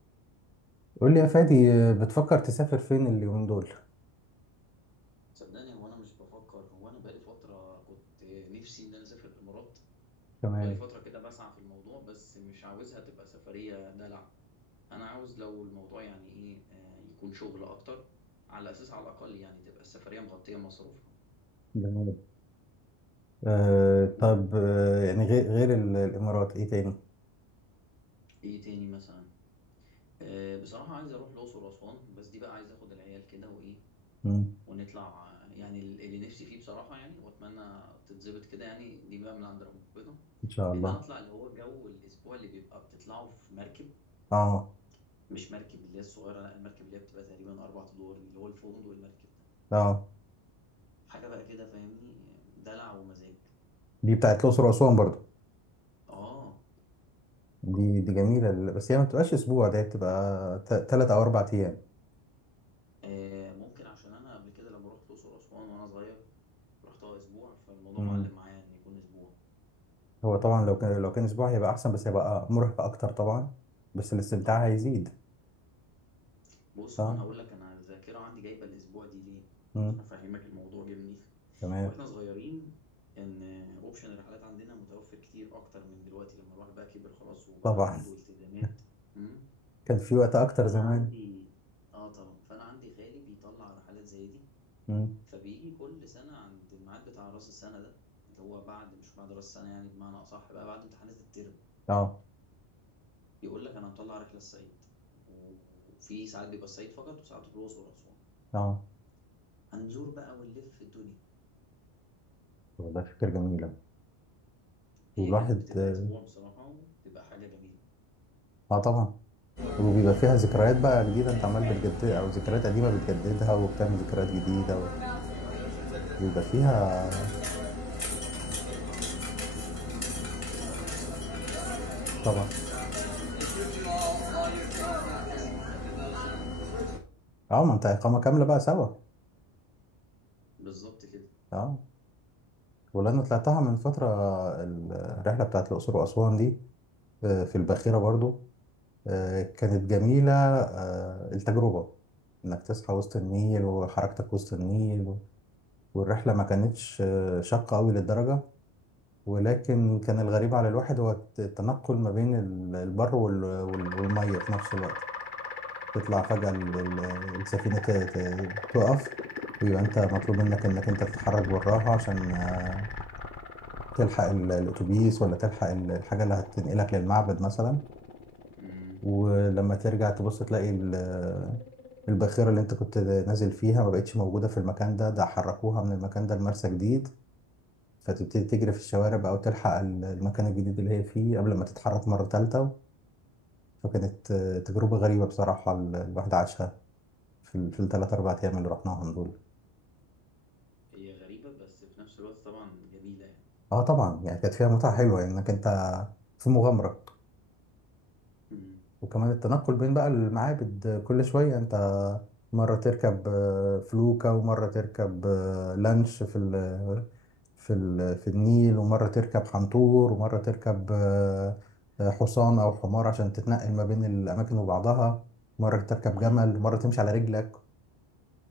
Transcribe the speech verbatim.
قول لي يا فادي، آه، بتفكر تسافر فين اليومين دول؟ صدقني، هو انا مش بفكر. هو انا بقالي فتره كنت نفسي ان انا اسافر الامارات. بقالي تمام. فتره كده بسعى في الموضوع، بس مش عاوزها تبقى سفريه دلع. انا عاوز لو الموضوع يعني ايه آه، يكون شغل اكتر، على اساس على الاقل يعني تبقى السفريه مغطيه مصروفها. جميل. آه طب، آه يعني غير غير ال- الامارات ايه تاني؟ ايه تاني مثلا؟ أه بصراحه عايز اروح الاقصر واسوان، بس دي بقى عايز اخد العيال كده وايه مم. ونطلع. آه، يعني اللي نفسي فيه بصراحه يعني، واتمنى تتظبط كده يعني، دي بقى من عند ربنا. ان شاء ان انا الله. اطلع اللي هو جو الاسبوع اللي بيبقى بتطلعوا في مركب. اه. مش مركب اللي هي الصغيرة، لا، المركب اللي هي بتبقى تقريبا أربع أدوار، دي اللي هو الفندق المركب ده. اه، حاجة بقى كده، فاهمني؟ دلع ومزاج. دي بتاعت الاقصر واسوان برضو؟ آه. دي دي جميله، ال- بس هي ما بتبقاش اسبوع، ده بتبقى ثلاث او اربع ايام. آه، ممكن عشان أنا قبل كده لما رحت الأقصر وأسوان وأنا صغير رحتها أسبوع، فالموضوع معلم مم. معايا إن يكون أسبوع. هو طبعا لو كان لو كان اسبوع هيبقى احسن، بس هيبقى مرهق اكتر طبعا. بس الاستمتاع طبعا. هيزيد. بص، هو أنا صح. هقول لك، أنا الذاكرة عندي جايبة الأسبوع دي ليه؟ عشان مم. أفهمك الموضوع جه منين. تمام. وإحنا صغيرين كان أوبشن الرحلات عندنا متوفر كتير أكتر من دلوقتي، لما الواحد بقى كبر خلاص وبقى طبعا. عنده التزامات. مم. كان في وقت اكتر فانا زمان. عندي اه طبعا فانا عندي خالي بيطلع رحلات زي دي. مم. فبيجي كل سنه عند الميعاد بتاع راس السنه ده، اللي هو بعد مش بعد راس السنه يعني، بمعنى اصح بقى بعد امتحانات الترم. اه. يقول لك انا هطلع رحله الصعيد، وفي ساعات بيبقى الصعيد فقط وساعات الاقصر واسوان. اه، هنزور بقى ونلف في الدنيا. والله فكرة جميلة. هي كانت والواحد بتبقى اه. اسبوع بصراحه، وبتبقى حاجه جميله. آه طبعا. وبيبقى فيها ذكريات بقى جديدة، انت عمال بتجدد او ذكريات قديمة بتجددها وبتعمل ذكريات جديدة و- وبيبقى فيها. طبعا. اه، ما انت اقامة كاملة بقى سوا. بالظبط كده. اه. ولا انا طلعتها من فترة، الرحلة بتاعت الأقصر وأسوان دي، آه، في الباخرة برضو. آه، كانت جميلة. آه، التجربة انك تصحى وسط النيل وحركتك وسط النيل، والرحلة ما كانتش آه، شاقة أوي للدرجة. ولكن كان الغريب على الواحد هو التنقل ما بين ال- البر وال- وال- والمية في نفس الوقت. تطلع فجأة ال- ال- السفينة ت- ت- تقف، ويبقى أنت مطلوب منك إنك أنت تتحرك براها عشان آه، تلحق ال- الأتوبيس، ولا تلحق ال- الحاجة اللي هتنقلك للمعبد مثلا. امم. ولما ترجع تبص تلاقي ال- الباخرة اللي أنت كنت نازل فيها ما بقتش موجودة في المكان ده ده حركوها من المكان ده لمرسى جديد. فتبتدي تجري في الشوارع بقى وتلحق ال- المكان الجديد اللي هي فيه قبل ما تتحرك مرة تالتة. فكانت آه، تجربة غريبة بصراحة، ال- الواحد عاشها في ال- في الثلاث أربع أيام اللي رحناهم دول. هي غريبه بس في نفس الوقت طبعا جميله يعني. اه طبعا، يعني كانت فيها متعة حلوة انك انت في مغامرة. امم. وكمان التنقل بين بقى المعابد كل شوية، انت مرة تركب آه، فلوكة، ومرة تركب آه، لانش في ال في ال في النيل، ومرة تركب حنطور، ومرة تركب آه، آه، حصان أو حمار عشان تتنقل ما بين الأماكن وبعضها. مرة تركب جمل، مرة تمشي على رجلك.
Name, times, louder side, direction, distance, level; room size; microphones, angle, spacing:
voice 1, 1.0-3.8 10.4-10.7 21.7-22.2 23.4-26.9 34.2-34.5 40.6-40.9 44.3-44.6 49.7-50.0 54.0-55.2 57.6-61.8 68.0-68.3 70.2-73.5 73.9-75.1 77.0-77.2 79.7-80.0 81.6-81.9 87.6-88.0 89.9-91.1 94.9-95.1 101.9-102.1 108.5-108.8 112.8-113.7 115.2-116.1 118.7-119.1 119.8-124.9 126.2-127.2 132.2-132.5 137.5-138.9 141.5-141.8 142.9-146.6 147.2-148.4 149.1-151.9 152.4-155.2 155.9-158.4 159.3-164.9 165.9-169.1 169.6-172.9 174.0-177.8 179.0-181.6 182.1-187.1 188.1-192.7 193.9-196.7 197.5-199.3 203.7-206.1 206.4-206.9 209.1-212.2 212.5-217.0 217.6-221.5 222.0-225.1 225.6-227.4, left 1 dB, 5° left, 0.5 m, -26 dB
voice 2, 5.3-9.6 10.6-14.2 14.9-18.0 18.5-21.0 24.2-24.4 28.4-29.3 29.8-33.8 34.7-40.2 40.7-43.9 45.3-49.1 51.1-53.4 56.1-56.6 63.0-66.2 66.8-69.3 74.4-74.7 76.4-79.4 80.0-82.7 83.2-88.7 89.1-89.4 90.6-91.5 91.9-94.4 95.3-97.9 98.3-101.6 103.4-104.7 105.2-108.1 109.7-111.1 115.2-117.8 126.9-127.4 128.0-131.8 132.7-136.3 140.6-141.3 166.7-167.2 178.6-179.0 200.9-203.5 208.5-208.8 226.1-226.5, left 5 dB, 90° left, 2.6 m, -46 dB
sound 1, 119.6-137.0, left 2 dB, 30° left, 1.9 m, -35 dB
sound 2, 163.7-182.4, left 5 dB, 50° left, 0.9 m, -39 dB
7.2 x 5.3 x 4.9 m
omnidirectional pair, 1.1 m